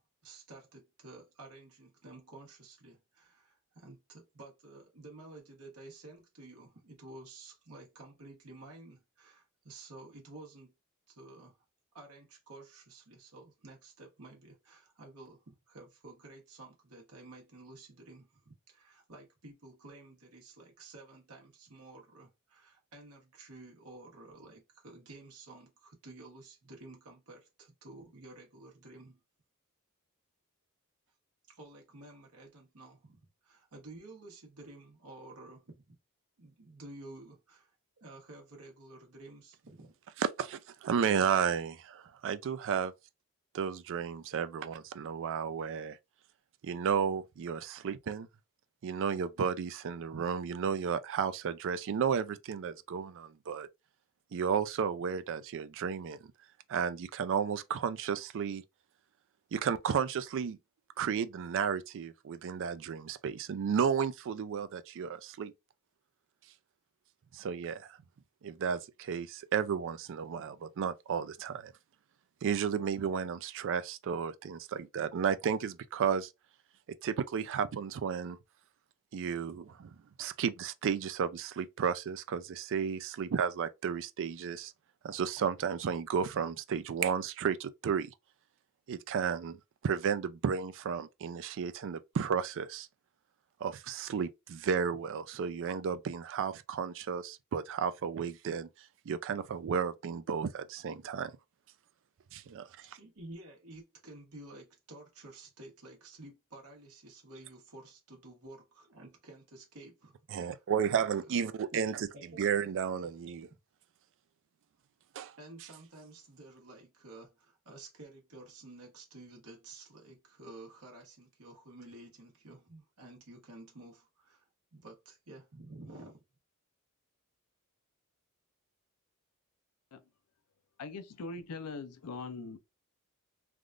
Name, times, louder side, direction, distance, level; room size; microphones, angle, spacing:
voice 1, 0.0-10.7 11.1-11.6 11.9-29.2 31.5-35.9 36.4-37.7 38.0-39.9 102.7-112.7 113.0-113.6 115.4-126.2, right 2 dB, 75° right, 1.2 m, -52 dB
voice 2, 40.4-42.9 43.5-46.0 46.6-48.3 48.8-53.7 54.3-56.2 56.7-58.6 59.5-60.6 61.0-65.5 67.3-67.9 68.4-71.7 72.4-76.3 77.0-78.4 79.1-84.7 85.0-88.1 88.9-89.6 89.8-92.9 93.6-98.7 99.1-101.3 102.3-102.7 110.3-112.1 112.4-113.5 115.2-115.3, right 7 dB, 60° right, 0.4 m, -33 dB
voice 3, 130.8-132.6, left 3 dB, 85° left, 0.5 m, -41 dB
3.4 x 2.3 x 2.5 m
head